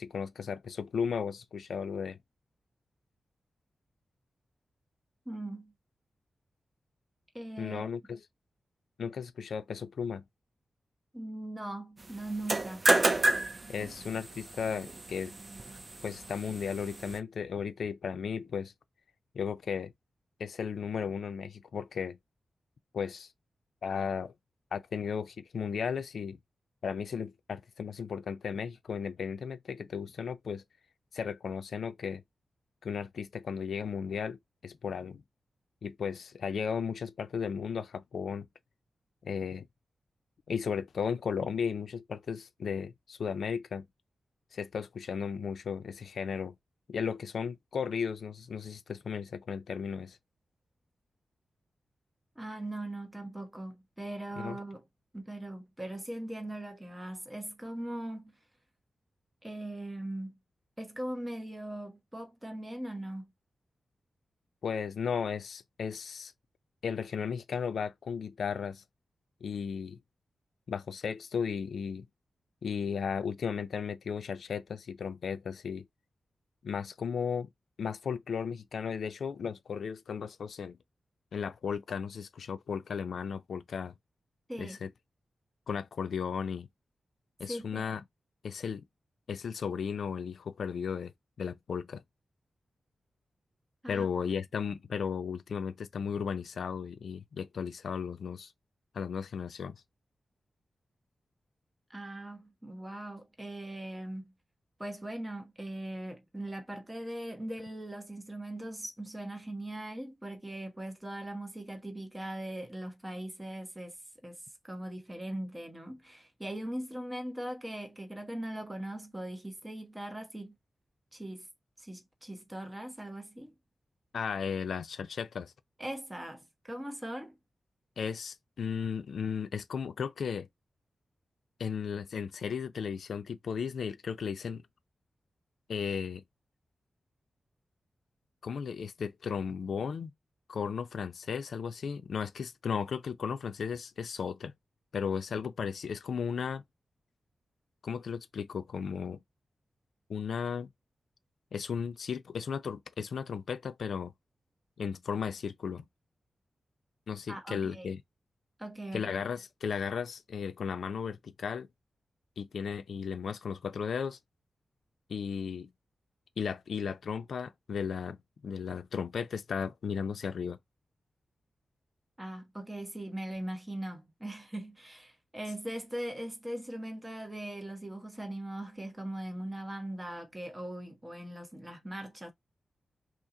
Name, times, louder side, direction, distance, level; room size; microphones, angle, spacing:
voice 1, 0.0-2.2 7.6-8.2 9.0-10.2 13.7-15.3 16.0-18.7 19.3-19.9 20.4-22.2 22.9-23.3 23.8-24.3 24.7-26.4 26.8-30.6 31.1-32.2 32.8-35.2 35.8-38.5 39.2-39.7 40.5-43.9 44.5-46.5 46.9-50.2 54.4-54.6 64.6-66.3 66.8-68.8 69.4-70.0 70.7-72.1 72.6-75.8 76.6-77.5 77.8-80.8 81.3-83.9 84.6-84.9 85.7-86.7 87.4-88.0 88.4-88.8 89.3-91.1 91.4-92.0 93.9-98.5 98.9-99.8 124.1-125.5 128.0-130.5 131.6-134.6 135.7-136.2 138.4-140.1 140.5-144.5 144.9-146.6 147.8-149.2 150.1-150.7 151.5-154.1 154.8-155.8 157.1-158.0 158.9-161.7 162.4-164.2 165.1-165.7 166.4-168.2 168.4-170.6, left 6 dB, 85° left, 0.3 m, -35 dB
voice 2, 5.3-5.7 7.3-7.9 11.1-12.9 52.4-54.8 55.1-58.4 59.4-60.3 60.8-63.3 84.5-84.8 87.5-87.9 93.8-94.1 101.9-104.3 104.8-114.0 114.2-120.6 121.1-121.5 121.8-123.5 125.8-127.4 157.3-157.9 158.6-159.2 172.2-182.3, right 1 dB, 15° right, 1.0 m, -40 dB
sound 1, 12.3-17.2, right 2 dB, 30° right, 0.5 m, -30 dB
2.9 x 2.3 x 3.7 m
wide cardioid pair, 100°, 0 cm